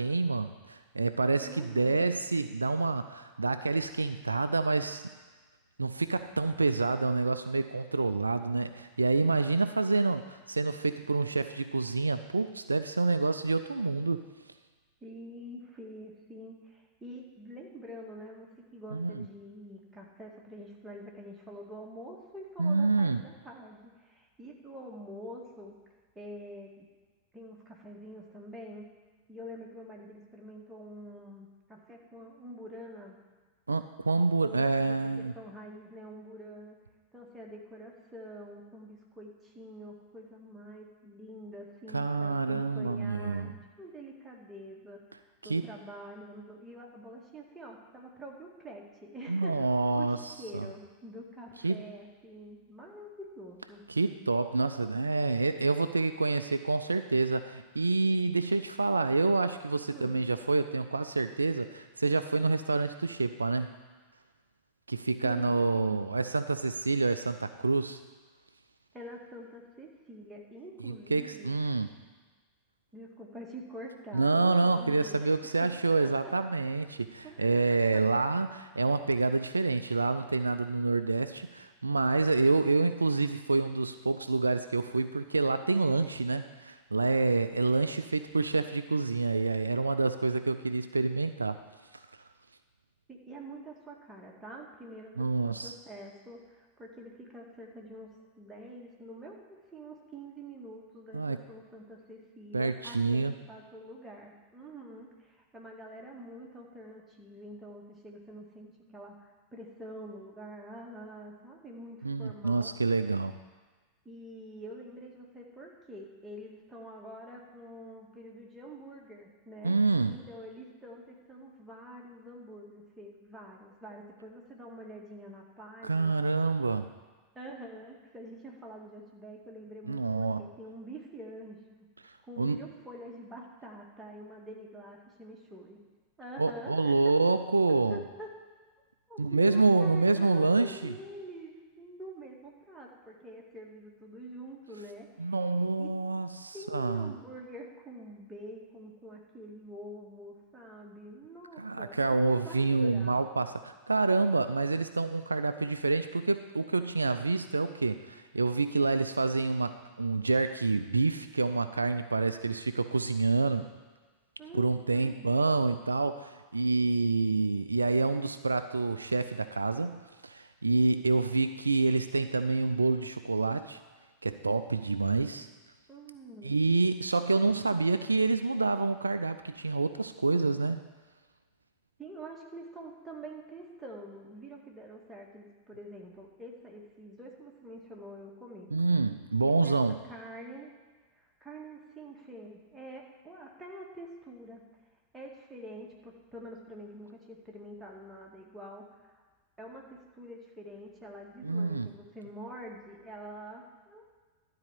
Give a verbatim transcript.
bem, mano. É, parece que desce, dá uma, dá aquela esquentada, mas não fica tão pesado, é um negócio meio controlado, né? E aí imagina fazendo, sendo feito por um chefe de cozinha, putz, deve ser um negócio de outro mundo. Sim, sim, sim. E lembrando, né, você que gosta hum. de café, só pra gente finalizar que a gente falou do almoço e falou hum. da parte da tarde. E do almoço, é, tem uns cafezinhos também. E eu lembro que meu marido ele experimentou um café com umburana. Ah, com umburana. É... questão raiz, né? Umburana. Então, assim, a decoração, com biscoitinho, coisa mais linda, assim, para acompanhar. Tipo, uma delicadeza do que... trabalho. E a bolachinha, assim, ó, tava pra ouvir o crete. Nossa! O cheiro do café, que... assim, maravilhoso. Que top! Nossa, né? Eu vou ter que conhecer com certeza. E deixa eu te falar, eu acho que você também já foi, eu tenho quase certeza, você já foi no restaurante do Xepa, né? Que fica no... é Santa Cecília ou é Santa Cruz? É na Santa Cecília, inclusive. Que que... Hum. Desculpa te cortar. Não, não, queria saber o que você achou, exatamente. É, lá é uma pegada diferente, lá não tem nada no Nordeste, mas eu, eu inclusive foi um dos poucos lugares que eu fui, porque lá tem lanche, né? Lá é, é lanche feito por chefe de cozinha, e era uma das coisas que eu queria experimentar. E é muito a sua cara, tá? Primeiro pelo processo, porque ele fica cerca de uns dez, no meu assim, uns quinze minutos da estação Santa Cecília, pertinho, até todo lugar. Uhum. É uma galera muito alternativa, então você chega, você não sente aquela pressão no lugar, ah, sabe? Muito hum, formal. Nossa, que legal. E eu lembrei de você porque eles estão agora com um período de hambúrguer, né? Hum. Então eles estão testando vários hambúrgueres, Fê, vários, vários. Depois você dá uma olhadinha na página. Caramba! Aham, uhum. Se a gente tinha falado de Outback, eu lembrei muito Nossa. Porque tem um bife anjo com um milho folhas de batata e uma demi-glace chimichurri. Ô, uhum. ô, louco! No mesmo, no mesmo lanche? Porque é servido tudo junto, né? Nossa! E tem um hambúrguer com bacon, com aquele ovo, sabe? Nossa! Aquele ovinho mal passado. Caramba, mas eles estão com um cardápio diferente, porque o que eu tinha visto é o quê? Eu vi que lá eles fazem uma, um jerky beef, que é uma carne, parece que eles ficam cozinhando hum. por um tempão e tal. E, e aí é um dos pratos chefe da casa. E eu vi que eles têm também um bolo de chocolate, que é top demais. Hum. E só que eu não sabia que eles mudavam o cardápio, que tinha outras coisas, né? Sim, eu acho que eles estão também testando. Viram que deram certo, eles, por exemplo, esse, esses dois que você mencionou, eu comi. Hum, bonzão. Carne, carne assim, Fê, é, até a textura é diferente, por, pelo menos pra mim, que nunca tinha experimentado nada igual. É uma textura diferente, ela desmancha, hum. você morde, ela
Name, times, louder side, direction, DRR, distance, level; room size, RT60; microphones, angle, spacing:
voice 1, 0.0-5.0 5.8-14.2 18.9-19.3 22.6-23.2 33.7-35.3 41.9-43.5 45.4-45.7 49.3-50.7 51.6-51.8 53.9-63.7 64.9-68.0 70.8-72.0 74.1-91.6 95.2-95.7 101.1-101.4 102.5-103.3 112.0-113.4 119.6-120.2 125.8-126.9 129.9-130.4 132.0-132.6 136.4-138.0 139.2-140.9 145.2-147.1 151.6-163.7 164.6-173.8 174.2-175.5 176.4-180.8 188.7-190.0 201.4-201.9, right 3 dB, 80° right, 11 dB, 0.3 m, -28 dB
voice 2, 1.4-2.1 15.0-25.8 26.2-26.9 27.3-28.9 29.3-33.2 34.4-36.8 37.1-45.0 45.4-53.8 59.9-60.2 65.2-66.0 68.9-71.5 72.9-75.7 76.0-76.3 77.2-78.0 93.1-112.7 114.1-119.8 120.1-126.2 127.3-131.9 132.2-135.8 136.2-137.1 137.9-138.3 139.1-145.3 145.8-145.9 146.5-153.2 164.4-165.3 175.9-176.5 182.0-188.7 189.6-189.8 190.0-190.7 191.2-194.6 195.1-199.2 199.6-204.0, right 1 dB, 10° right, -2 dB, 1.9 m, -46 dB
12.0 x 4.3 x 8.1 m, 1.3 s
figure-of-eight pair, 90°, 0 cm